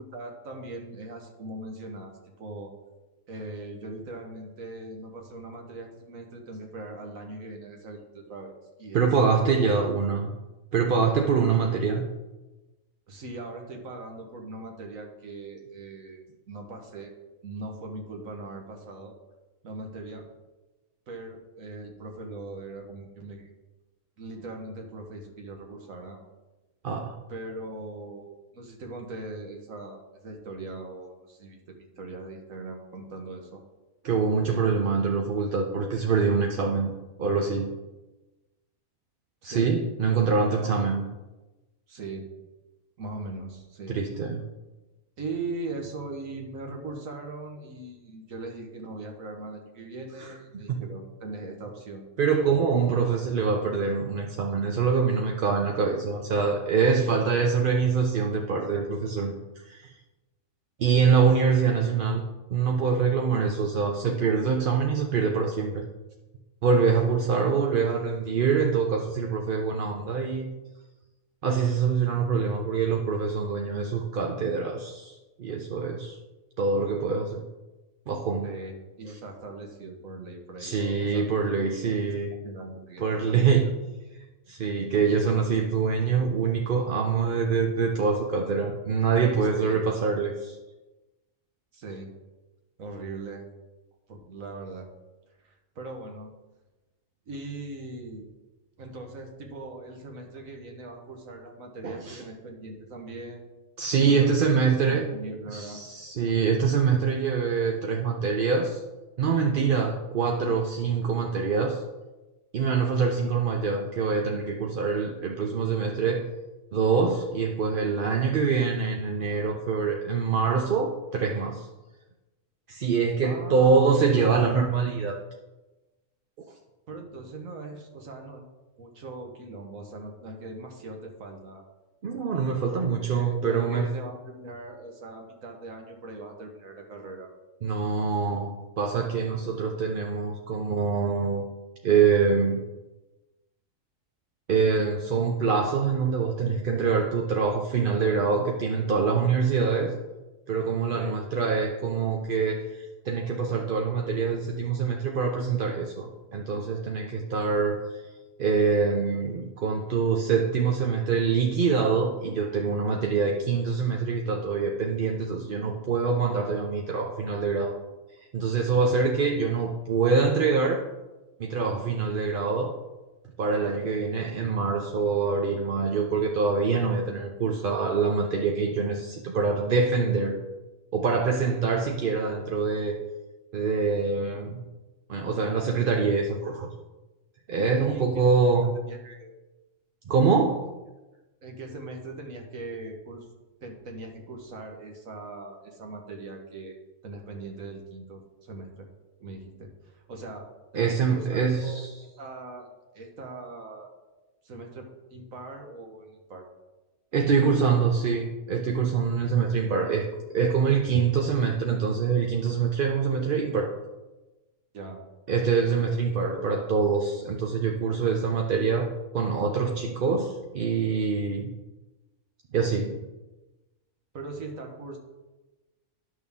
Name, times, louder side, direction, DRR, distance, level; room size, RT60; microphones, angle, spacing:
voice 1, 0.0-2.1 2.4-2.7 3.3-9.0 9.6-9.7 11.5-11.7 13.1-17.1 17.4-19.1 19.6-20.2 21.1-23.5 24.2-26.2 27.3-33.6 39.4-39.7 40.6-40.8 41.9-42.3 43.0-43.9 45.2-52.1 53.0-53.2 78.4-81.3 81.6-81.7 82.3-83.7 89.5-89.8 91.7-92.1 92.8-93.4 94.1-94.9 95.4-96.3 97.3-98.3 98.8-103.5 104.0-105.8 123.2-123.9 126.9-128.5 128.8-131.6 132.7-137.3 151.0-151.2 187.9-188.2 188.9-189.3 191.4-193.3 193.6-196.8 197.0-198.9 199.2-200.5 200.7-202.7 202.9-203.9 204.4-206.4 214.7-215.0 216.2-216.4 224.1-225.0, right 2 dB, 85° right, 2 dB, 1.6 m, -40 dB
voice 2, 8.9-10.3 10.7-12.0 26.8-27.1 34.0-36.9 37.2-37.7 39.4-41.1 43.9-44.4 50.2-50.8 52.2-59.9 60.8-62.2 62.5-65.9 66.6-70.5 71.4-76.2 76.6-77.5 78.1-78.5 80.6-82.3 83.0-83.7 84.5-90.5 101.8-102.2 103.8-105.1 105.5-108.8 109.2-111.8 112.5-116.3 116.7-121.7 122.7-125.2 126.4-126.5 132.0-133.9 137.6-141.5 141.8-142.6 144.5-149.9 150.5-158.0 158.4-167.8 168.3-170.8 171.4-172.7 173.4-180.4 180.9-183.0 183.5-184.6 185.1-186.7 187.5-188.7 190.1-190.7 200.7-201.9 207.1-213.7 215.3-221.5 222.5-223.0, right 5 dB, 50° right, 2 dB, 0.7 m, -25 dB
10.5 x 6.3 x 3.6 m, 1.1 s
omnidirectional pair, 1.4 m